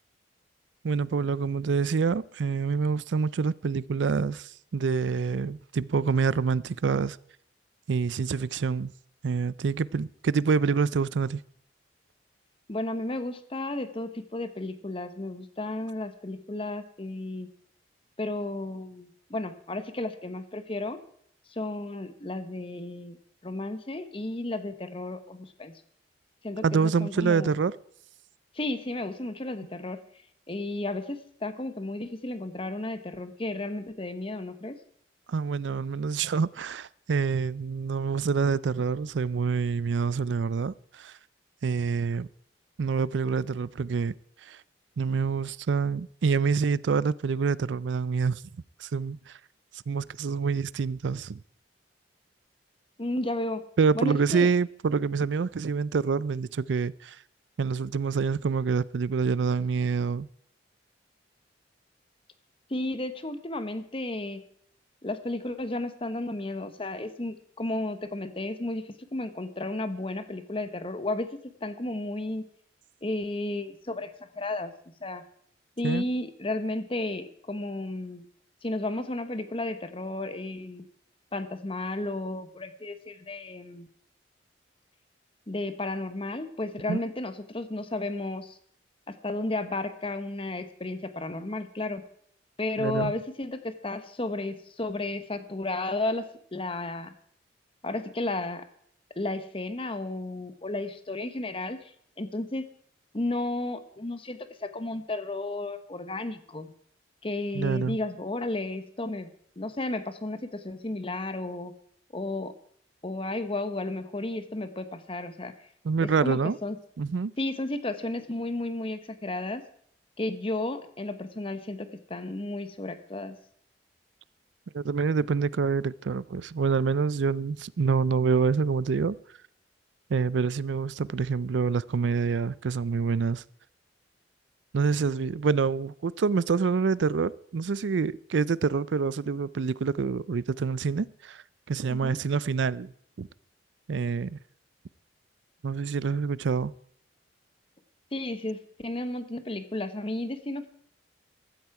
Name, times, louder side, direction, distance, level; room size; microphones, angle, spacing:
voice 1, 0.8-7.2 7.9-8.9 9.2-11.4 26.6-27.7 35.3-41.1 41.6-42.3 42.8-44.1 44.5-44.6 45.0-48.4 48.8-49.4 49.9-51.4 53.8-57.2 57.6-60.3 75.8-76.1 86.9-87.0 92.8-93.1 107.5-108.0 115.8-116.6 117.0-117.3 124.7-129.2 130.1-133.4 134.7-142.9 143.2-143.3 143.9-144.4 145.6-146.7, right 5 dB, 90° right, 0.4 m, -26 dB
voice 2, 12.7-17.5 18.2-21.0 21.5-23.2 23.4-25.7 26.4-27.6 28.5-30.0 30.5-34.8 53.0-53.6 53.9-54.5 62.7-64.4 65.0-72.5 73.0-74.1 74.4-74.7 75.0-75.2 75.8-78.3 78.6-80.9 81.3-83.9 85.5-88.6 89.1-92.0 92.6-97.1 97.8-98.7 99.2-101.9 102.2-102.7 103.1-106.7 107.2-109.3 109.6-111.7 112.1-112.5 113.0-115.5 116.0-116.8 117.4-119.6 120.2-123.4 141.9-142.2 148.1-150.7, left 2 dB, 30° left, 1.0 m, -33 dB
15.0 x 13.5 x 4.8 m
head